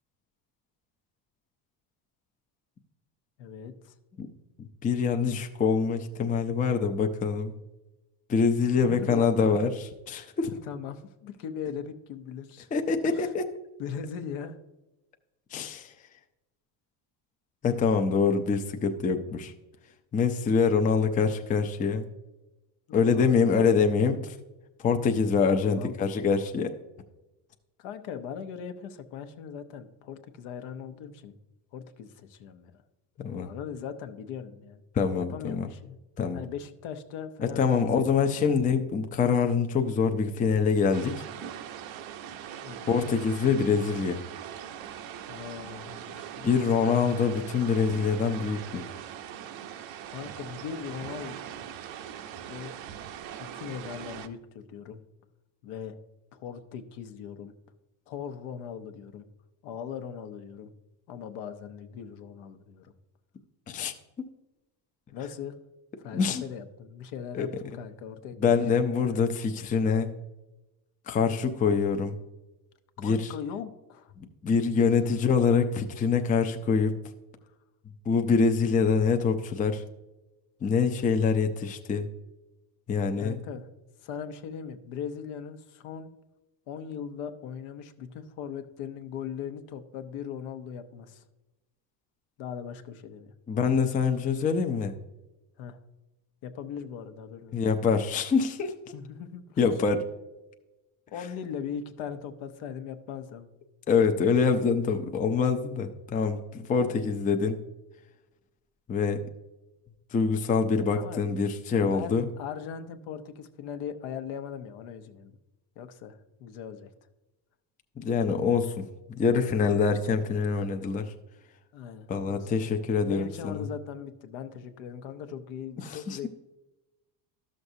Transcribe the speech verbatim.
Evet. Bir yanlış olma ihtimali var da bakalım. Brezilya ve Kanada var. Tamam. Kimi eledik kim bilir. Brezilya. E tamam, doğru, bir sıkıntı yokmuş. Messi ve Ronaldo karşı karşıya. Öyle demeyeyim, Ronaldo. öyle demeyeyim. Portekiz ve Arjantin Ronaldo. karşı karşıya. Kanka bana göre yapıyorsak ben şimdi zaten Portekiz hayranı olduğum için Portekiz'i seçeceğim ya. Tamam. Onu da zaten biliyorum yani. Tamam, Yapamıyorum bir tamam. şey. Tamam. Hani Beşiktaş'ta E tamam, Fenerbahçe o zaman seçeceğim. şimdi kararın çok zor bir finale geldik. Evet. Portekiz ve Brezilya. Ee, Bir Ronaldo bütün Brezilya'dan büyük mü? kanka bir Ronaldo bütün evlerden büyüktür diyorum. Ve Portekiz diyorum. Por Ronaldo diyorum. Ağla Ronaldo diyorum. Ama bazen de gül Ronaldo diyorum. Nasıl? Felsefe de yaptım. Bir şeyler yaptım kanka. Ortaya Ben karıştı. de burada fikrine karşı koyuyorum. Kanka Bir yok. bir yönetici olarak fikrine karşı koyup bu Brezilya'da ne topçular ne şeyler yetişti. Yani Kanka sana bir şey diyeyim mi? Brezilya'nın son on yılda oynamış bütün forvetlerinin gollerini topla bir Ronaldo yapmaz. Daha da başka bir şey demiyorum. ben de sana bir şey söyleyeyim mi? Heh. Yapabilir bu arada haberin olsun. Yapar. Yapar. on ile bir iki tane toplatsaydım yapmazdım. Evet, öyle yapsan tabii olmazdı da. Tamam, Portekiz dedin ve duygusal bir Ama baktığın bir şey ben oldu. Arjantin Portekiz finali ayarlayamadım ya ona üzülüyorum. Yoksa güzel olacaktı. Yani olsun. Yarı finalde erken final oynadılar. Aynen Vallahi olsun. teşekkür Benim ederim için sana. orada zaten bitti. Ben teşekkür ederim kanka. Çok iyi, çok zevkli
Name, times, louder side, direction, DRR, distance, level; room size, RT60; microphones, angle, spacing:
voice 1, 3.4-3.9 8.8-9.6 10.5-12.7 13.1-13.3 13.8-14.6 22.9-23.5 25.6-26.1 27.8-31.4 31.7-32.8 33.4-34.8 35.1-36.0 36.3-38.3 42.6-42.9 45.3-46.6 46.9-47.2 50.1-51.4 52.4-52.8 53.4-55.0 55.6-56.0 56.3-57.5 58.1-59.3 59.6-60.7 61.1-62.9 65.1-65.6 66.0-68.4 73.0-74.1 83.2-83.7 84.0-86.1 86.7-91.2 92.4-93.3 95.6-95.8 96.4-97.6 98.9-99.6 101.1-103.5 111.0-111.2 111.8-115.4 115.8-116.9 121.7-122.5 123.0-126.3, left 7 dB, 70° left, 8 dB, 0.9 m, -39 dB
voice 2, 4.6-7.5 8.3-9.7 10.1-10.5 12.7-13.5 15.5-15.9 17.6-19.5 20.1-22.1 22.9-24.4 24.8-26.8 33.2-33.5 34.9-35.7 36.2-36.4 37.4-41.2 42.9-44.2 46.4-48.9 63.7-64.3 66.1-66.4 67.3-67.5 68.4-70.1 71.1-72.2 73.0-73.3 74.2-77.0 78.1-79.8 80.6-82.1 82.9-83.4 93.5-94.9 97.5-98.7 99.6-100.1 103.9-107.6 108.9-109.2 110.1-112.3 118.0-121.1 122.1-123.6 125.8-126.2, left 5 dB, 15° left, 6 dB, 0.4 m, -25 dB
sound 1, 40.9-54.3, right 9 dB, 60° right, 0.7 m, -41 dB
12.5 x 6.5 x 2.7 m, 1.0 s
cardioid pair, 115°, 50 cm